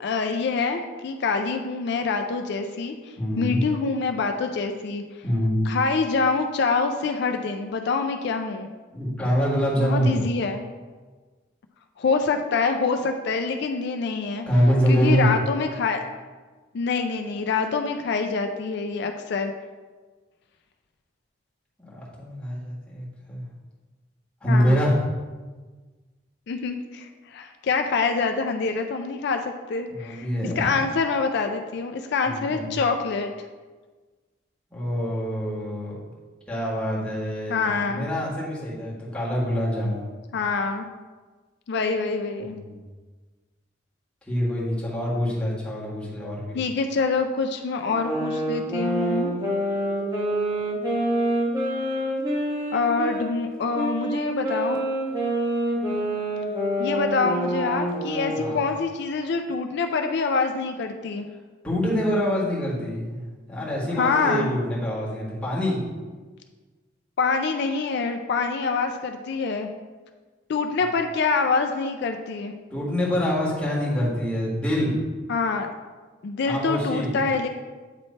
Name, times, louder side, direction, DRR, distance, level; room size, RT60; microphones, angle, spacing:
voice 1, 0.0-5.0 5.6-8.7 9.8-10.6 12.0-14.4 14.9-16.0 16.7-19.5 24.5-24.8 26.5-30.3 30.6-33.3 37.5-38.1 40.3-40.8 41.7-42.6 46.5-49.4 52.7-54.8 56.8-61.3 64.0-64.5 67.2-69.7 70.5-72.5 75.3-75.7 76.2-77.5, left 4 dB, 65° left, 6 dB, 0.4 m, -25 dB
voice 2, 3.2-3.6 5.2-5.6 8.9-10.1 14.5-15.3 21.8-23.4 24.4-25.0 29.9-30.8 32.2-32.6 34.7-36.0 36.5-40.1 42.5-42.8 44.3-46.6 58.3-58.7 61.6-63.2 63.5-65.8 72.7-74.9 76.5-77.1, equal, 5° left, -7 dB, 1.5 m, -25 dB
sound 1, 47.9-53.3 53.7-58.6, right 1 dB, 20° right, 1.5 m, -27 dB
8.3 x 3.2 x 4.3 m, 1.4 s
head